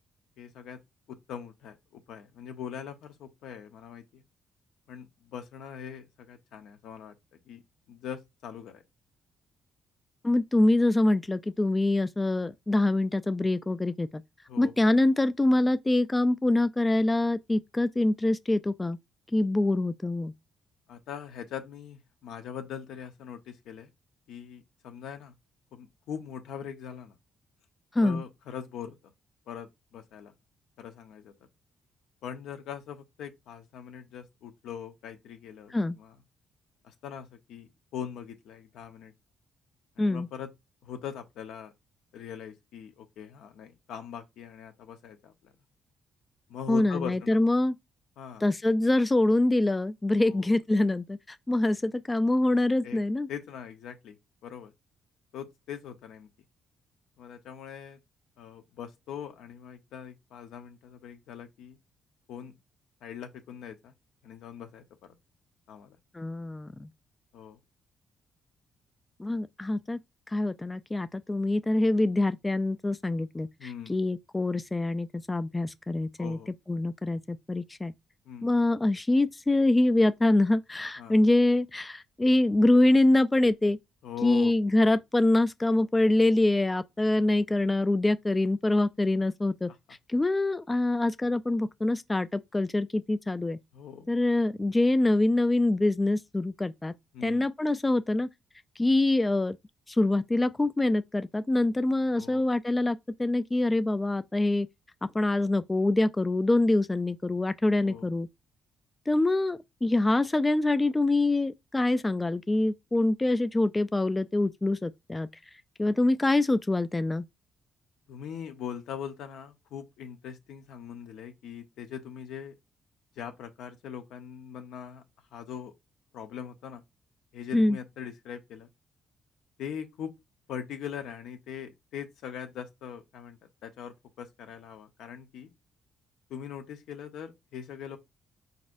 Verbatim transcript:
हे सगळ्यात उत्तम उठाय उपाय आहे. म्हणजे बोलायला फार सोपं आहे, मला माहिती आहे. पण बसणं हे सगळ्यात छान आहे, असं मला वाटतं, की जस्ट चालू करायचं. मग तुम्ही जसं म्हटलं, की तुम्ही असं दहा मिनिटाचा ब्रेक वगैरे घेता. मग हो. त्यानंतर तुम्हाला ते काम पुन्हा करायला तितकाच इंटरेस्ट येतो का? की बोर होतं मग? आता ह्याच्यात मी माझ्याबद्दल तरी असं नोटीस केलंय, की समजा आहे ना, खूप खूप मोठा ब्रेक झाला ना, हां. तर खरंच बोर होतं परत बसायला, खरं सांगायचं तर. पण जर का असं फक्त एक पाच दहा मिनिट जस्ट उठलो, काहीतरी केलं हां. किंवा असतं ना असं, की फोन बघितला एक दहा मिनिट आणि मग हं. परत होतंच आपल्याला रिअलाईज, की ओके, हां, नाही काम बाकी आहे आणि आता बसायचं आपल्याला. मग हो ना. होतं नाहीतर बसणं. मग हां. तसंच जर सोडून दिलं ब्रेक हो. घेतल्यानंतर, मग असं तर कामं होणारच ते नाही ना. तेच ना, एक्झॅक्टली. बरोबर. तोच तेच होतं नेमकी. मग त्याच्यामुळे अ, बसतो आणि मग एकदा एक पाच दहा मिनिटाचा ब्रेक झाला, की फोन साइडला फेकून द्यायचा आणि जाऊन बसायचं परत कामाला. हां. हो. मग आता काय होतं ना, की आता तुम्ही तर हे विद्यार्थ्यांचं सांगितलं, हं. की एक कोर्स आहे आणि त्याचा अभ्यास करायचा हो, आहे, ते हो. पूर्ण करायचं आहे, परीक्षा आहे. हं. मग अशीच ही व्यथा ना हां. म्हणजे ही गृहिणींना पण येते, हो. की घरात पन्नास कामं पडलेली आहे, आता नाही करणार, उद्या करीन, परवा करीन असं होतं. किंवा अ, आजकाल आपण बघतो ना स्टार्टअप कल्चर किती चालू आहे. हो. तर अ, जे नवीन-नवीन बिझनेस सुरू करतात, हं. त्यांना पण असं होतं ना, की अ, सुरुवातीला खूप मेहनत करतात. नंतर मग असं हो. वाटायला लागतं त्यांना, की "अरे बाबा, आता हे आपण आज नको, उद्या करू, दोन दिवसांनी करू, आठवड्याने हो. करू." तर मग ह्या सगळ्यांसाठी तुम्ही काय सांगाल, की कोणते असे छोटे पावलं ते उचलू शकतात किंवा तुम्ही काय सुचवाल त्यांना? तुम्ही बोलता-बोलता ना खूप इंटरेस्टिंग सांगून दिलंय, की ते जे तुम्ही जे ज्या प्रकारच्या लोकांमधनं हा जो प्रॉब्लेम होता ना, हे जे हं. तुम्ही आत्ता डिस्क्राईब केलं, ते खूप पर्टिक्युलर आहे आणि ते तेच सगळ्यात जास्त काय म्हणतात त्याच्यावर फोकस करायला हवा. कारण की तुम्ही नोटीस केलं तर हे सगळे लोक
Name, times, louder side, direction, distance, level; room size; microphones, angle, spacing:
voice 1, 0.4-0.8 1.3-1.8 2.1-4.2 4.9-7.6 7.9-8.8 14.5-14.7 20.9-23.9 24.3-25.3 25.7-27.2 28.0-29.0 29.5-30.3 30.8-31.3 32.2-36.1 36.8-39.1 40.0-40.5 40.8-41.7 42.1-45.5 46.5-47.4 48.2-48.4 50.3-50.5 52.8-53.0 53.3-54.2 54.4-54.7 55.3-56.3 57.2-58.0 58.4-61.8 62.3-62.5 63.0-63.9 64.2-65.2 65.7-66.0 67.3-67.6 73.6-73.9 76.2-76.5 78.3-78.5 81.0-81.1 84.0-84.5 93.7-94.0 97.1-97.5 102.2-102.4 107.8-108.1 118.1-122.5 123.2-125.0 125.3-125.7 126.1-126.8 127.3-128.7 129.6-130.1 130.5-135.5 136.3-138.0, left 8 dB, 85° left, 0.8 m, -41 dB
voice 2, 10.2-14.2 14.6-19.0 19.3-20.3 27.9-28.2 35.7-36.0 40.0-40.3 46.7-47.8 48.4-53.3 66.1-66.9 69.2-70.0 70.3-76.4 76.7-77.9 78.4-83.8 84.2-89.7 90.1-93.6 94.1-96.9 97.2-98.3 98.8-99.6 99.9-104.7 105.1-108.3 109.1-115.3 115.8-117.2 127.5-127.8, left 2 dB, 15° left, 0.3 m, -25 dB
4.8 x 4.1 x 2.5 m
cardioid pair, 90°, 0 cm